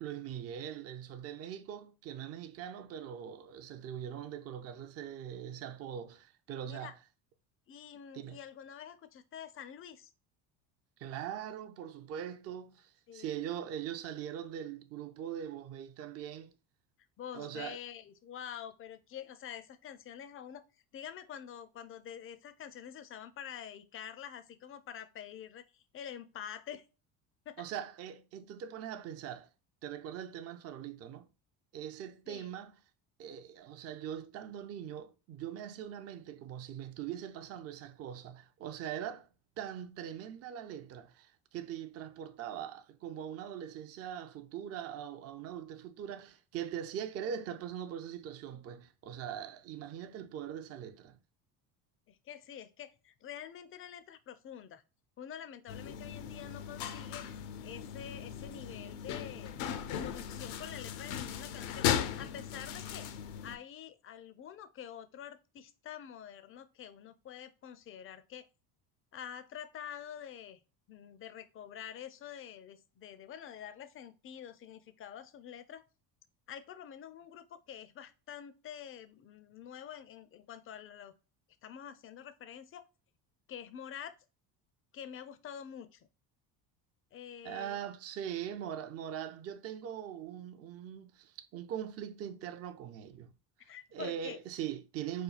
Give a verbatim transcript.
Luis Miguel, del Sol de México, que no es mexicano, pero se atribuyeron de colocarle ese, ese apodo. Pero, o Mira, sea, ¿y, ¿y dime. alguna vez escuchaste de San Luis? Claro, por supuesto. Si Sí. ellos, ellos salieron del grupo de Vos Veis también. O Vos sea, veis, wow, pero quién, o sea, esas canciones a uno, dígame cuando, cuando de esas canciones se usaban para dedicarlas, así como para pedir el empate. o sea, eh, eh, tú te pones a pensar, te recuerdas el tema del farolito, ¿no? Ese Sí. tema, eh, o sea, yo estando niño, yo me hacía una mente como si me estuviese pasando esas cosas. O sea, era tan tremenda la letra que te transportaba como a una adolescencia futura, a, a una adultez futura, que te hacía querer estar pasando por esa situación, pues. O sea, imagínate el poder de esa letra. Es que sí, es que realmente eran letras profundas. Uno lamentablemente hoy en día no consigue ese, ese nivel de, de conexión con la letra de ninguna canción, a pesar de que hay alguno que otro artista moderno que uno puede considerar que ha tratado de, de recobrar eso de, de, de, de, bueno, de darle sentido, significado a sus letras. Hay por lo menos un grupo que es bastante mm, nuevo en, en, en cuanto a lo que estamos haciendo referencia, que es Morat, que me ha gustado mucho. Eh, Ah, sí, Morat, Morat, yo tengo un, un, un conflicto interno con ellos. ¿Por Eh, qué? Sí, tienen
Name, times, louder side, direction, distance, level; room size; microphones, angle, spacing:
voice 1, 0.0-6.9 8.1-8.4 11.0-16.5 17.3-17.8 27.6-29.5 29.8-31.3 31.7-32.8 33.2-39.3 39.6-51.2 87.4-93.3 93.7-95.2, right 9 dB, 35° right, 0.4 m, -41 dB
voice 2, 6.6-6.9 7.7-10.1 13.1-13.3 17.2-20.6 20.9-26.9 27.5-27.6 32.3-32.5 52.1-54.8 55.2-57.3 57.6-59.6 59.9-61.9 62.2-63.1 63.4-68.5 69.1-70.6 70.9-75.8 76.5-81.1 81.6-82.8 83.5-84.2 84.9-86.1 87.1-87.8 93.6-94.4, left 9 dB, 30° left, 0.4 m, -47 dB
sound 1, 55.7-63.6, left 9 dB, 75° left, 0.6 m, -37 dB
4.4 x 2.3 x 2.4 m
supercardioid pair, 75°, 48 cm